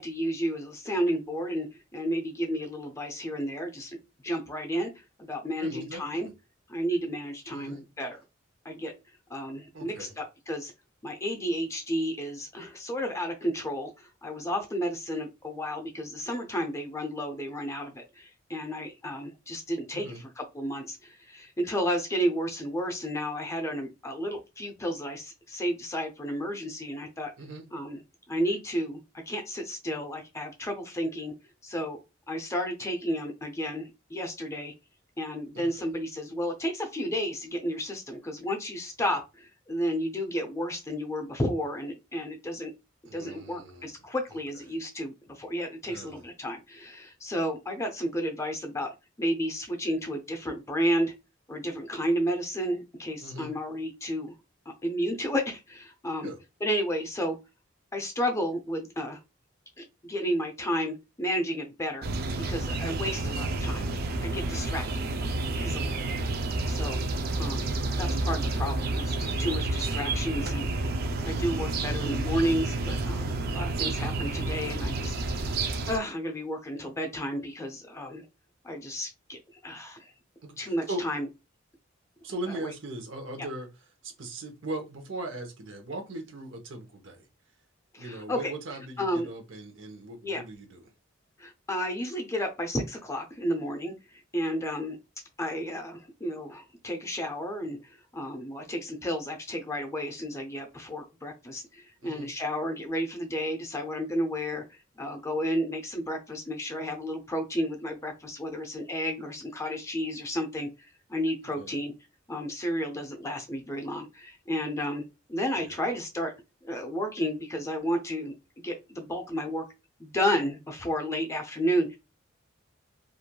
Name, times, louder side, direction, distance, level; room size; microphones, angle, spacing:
voice 1, 0.0-1.7 1.9-4.0 4.2-6.3 6.7-8.2 8.6-8.9 9.3-10.7 11.0-27.3 27.7-28.0 28.3-29.0 29.3-31.3 31.6-32.0 32.3-34.7 35.2-42.7 43.1-51.1 51.5-54.3 54.7-56.3 56.6-57.4 57.9-59.2 59.8-62.1 62.5-63.9 64.2-65.0 65.5-66.0 66.7-67.1 67.4-67.6 68.0-70.8 71.2-75.5 75.9-78.2 78.6-80.1 80.6-81.3 82.5-82.7 83.4-83.5 87.9-88.5 89.0-89.3 90.2-90.4 91.4-93.9 94.3-95.0 95.4-104.6 105.0-111.9 112.3-115.0 115.3-116.3 116.6-118.3 118.6-119.6 120.0-121.9, equal, 15° left, 0.5 m, -32 dB
voice 2, 5.6-6.3 7.5-7.8 9.7-10.1 19.9-20.2 27.4-27.6 35.5-35.9 43.0-43.9 45.9-46.2 53.2-53.5 56.2-56.4 66.4-66.9 75.4-75.9 80.4-81.0 82.2-83.7 84.0-87.3 88.0-90.9 102.0-102.3 111.5-111.7 115.5-115.8, right 1 dB, 70° right, 0.8 m, -40 dB
sound 1, 62.0-76.0, right 2 dB, 50° right, 0.4 m, -30 dB
3.0 x 2.5 x 2.2 m
head